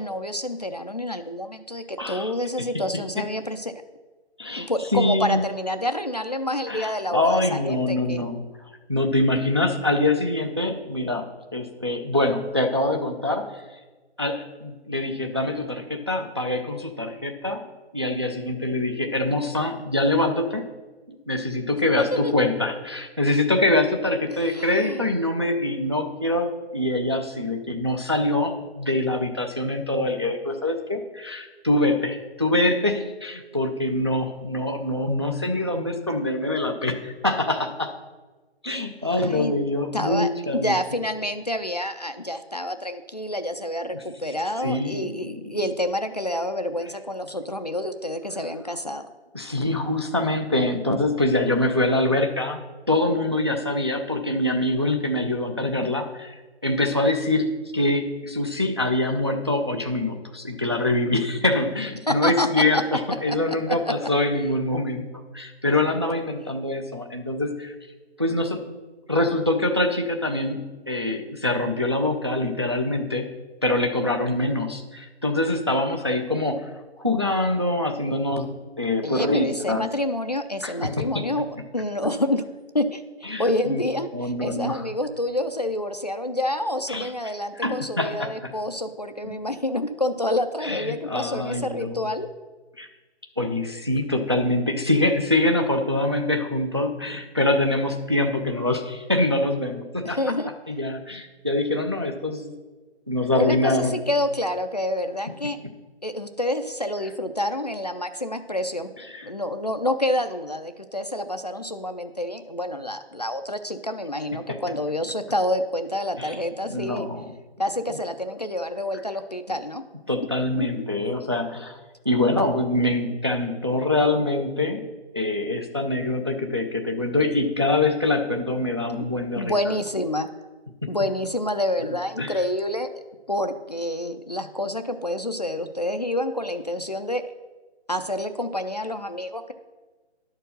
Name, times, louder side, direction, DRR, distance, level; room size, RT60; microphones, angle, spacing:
voice 1, 0.0-3.7 4.6-8.2 22.1-22.3 24.4-25.1 39.1-39.6 39.9-49.1 62.1-63.0 63.3-63.4 63.7-63.9 79.0-81.5 81.7-82.4 82.7-92.3 100.2-100.5 103.3-105.6 106.0-108.9 109.2-117.1 117.6-119.8 120.6-120.9 128.9-129.1 129.3-130.3 130.9-132.9 133.3-137.2 137.9-139.5, left 1 dB, 40° left, 8 dB, 0.4 m, -28 dB
voice 2, 2.0-2.3 3.2-3.3 4.4-5.4 6.7-8.4 8.9-11.3 11.5-13.4 14.2-17.6 17.9-20.6 21.3-37.9 38.6-40.8 44.6-45.6 49.3-52.6 52.9-65.0 65.3-67.7 68.2-68.6 69.1-73.3 73.6-76.7 77.0-78.5 78.8-79.8 80.6-81.3 83.2-83.8 84.1-84.8 86.9-87.1 87.6-88.5 89.2-89.3 90.6-92.1 92.8-92.9 93.4-100.2 100.7-102.5 103.1-104.0 109.1-109.3 116.2-116.4 116.7-117.3 120.1-121.8 122.1-124.8 125.1-129.8 130.8-131.0 132.2-132.3, left 2 dB, 25° right, 4 dB, 0.4 m, -24 dB
11.0 x 4.6 x 6.3 m, 1.3 s
figure-of-eight pair, 155°, 34 cm